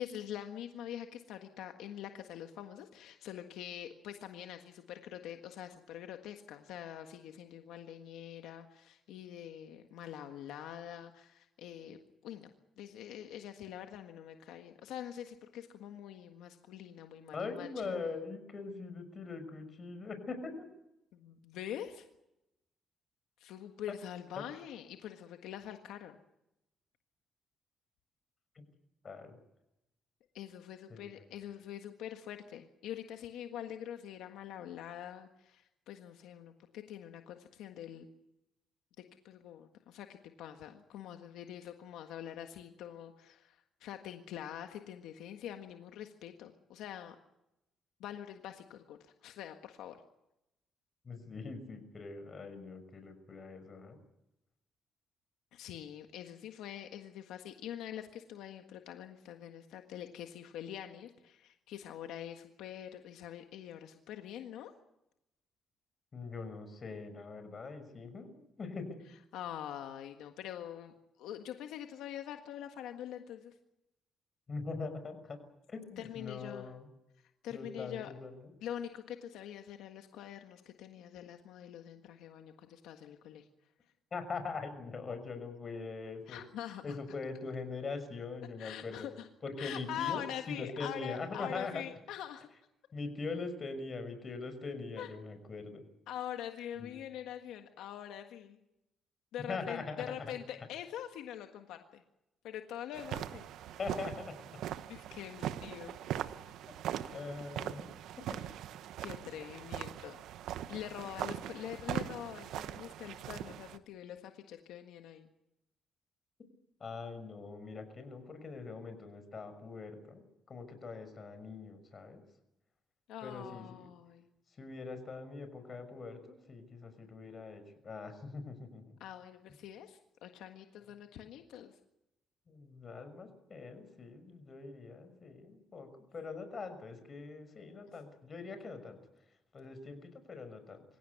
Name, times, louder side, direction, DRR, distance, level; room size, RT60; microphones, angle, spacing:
voice 1, 0.0-12.0 12.2-12.5 12.8-17.7 21.1-22.1 23.4-26.2 30.3-38.1 39.2-47.1 48.0-50.0 55.5-64.7 69.3-70.9 71.2-73.5 76.0-76.7 77.4-78.1 78.6-83.5 86.3-87.0 88.6-89.3 89.6-92.5 95.0-95.1 96.1-98.6 99.3-102.0 102.4-103.5 104.9-105.9 109.0-110.2 110.7-115.3 123.1-124.3 129.0-131.8, left 10 dB, 90° left, 6 dB, 1.6 m, -44 dB
voice 2, 17.3-20.7 24.4-24.5 28.5-28.6 29.0-29.4 30.9-31.1 51.0-54.0 66.1-69.0 74.5-75.4 75.7-76.9 77.5-78.5 84.1-86.4 86.8-89.1 89.4-90.2 90.5-91.8 92.9-95.9 96.8-96.9 99.5-100.3 103.8-104.6 106.7-107.9 108.3-108.4 116.8-122.2 123.2-123.8 124.5-128.9 132.5-139.0 139.5-140.8, left 4 dB, 40° left, 8 dB, 5.9 m, -42 dB
sound 1, 102.9-113.8, right 11 dB, 85° right, 1.1 m, -41 dB
25.0 x 16.5 x 9.6 m, 0.89 s
cardioid pair, 90°, 0 cm